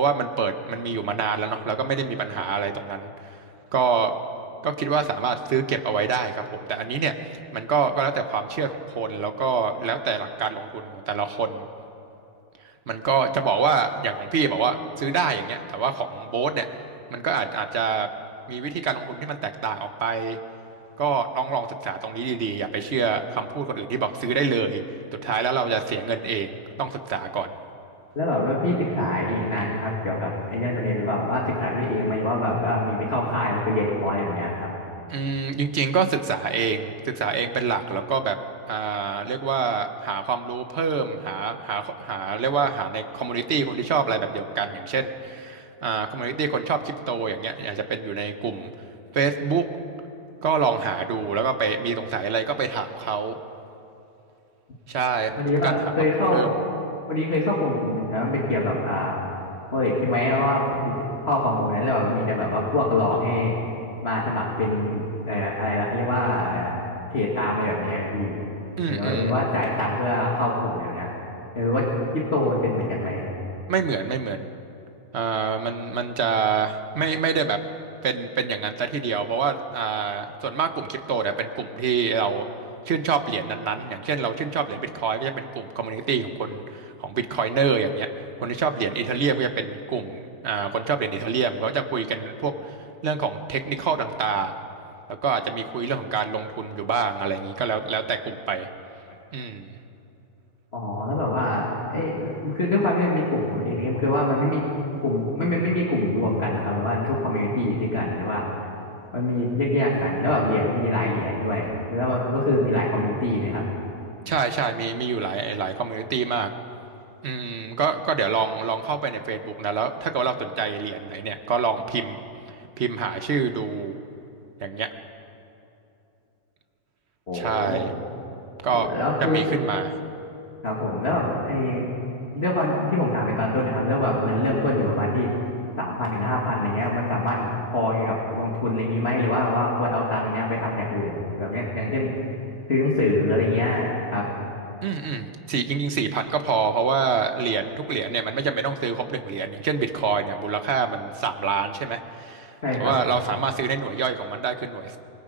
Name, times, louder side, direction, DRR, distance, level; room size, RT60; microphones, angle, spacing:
voice 1, 0.0-3.1 3.7-4.1 4.6-6.4 6.7-7.1 7.5-11.6 12.9-16.7 17.1-18.1 18.5-20.4 21.0-24.8 25.2-27.5 35.1-38.4 38.7-48.7 49.1-49.7 50.4-53.4 54.9-55.8 56.3-56.5 68.8-69.3 73.7-74.5 75.1-77.6 78.0-82.4 82.9-88.1 88.4-92.8 93.0-94.5 95.2-98.7 99.3-99.7 114.3-116.5 117.2-122.2 122.8-123.9 124.6-124.9 127.3-127.9 128.6-128.9 129.2-130.0 144.8-152.5 152.8-155.0, right 5 dB, 50° right, 8 dB, 1.1 m, -26 dB
voice 2, 28.2-34.7 55.4-56.5 57.1-59.2 59.7-63.5 64.0-66.8 67.1-68.4 68.8-71.1 71.5-71.9 72.1-73.3 100.7-104.8 105.0-108.4 109.1-113.6 127.3-127.8 128.7-129.5 130.6-131.9 132.3-135.3 135.8-137.5 137.7-142.1 142.7-144.3 152.6-152.9, left 1 dB, 40° left, -4 dB, 2.6 m, -24 dB
25.0 x 20.5 x 5.1 m, 2.9 s
omnidirectional pair, 1.7 m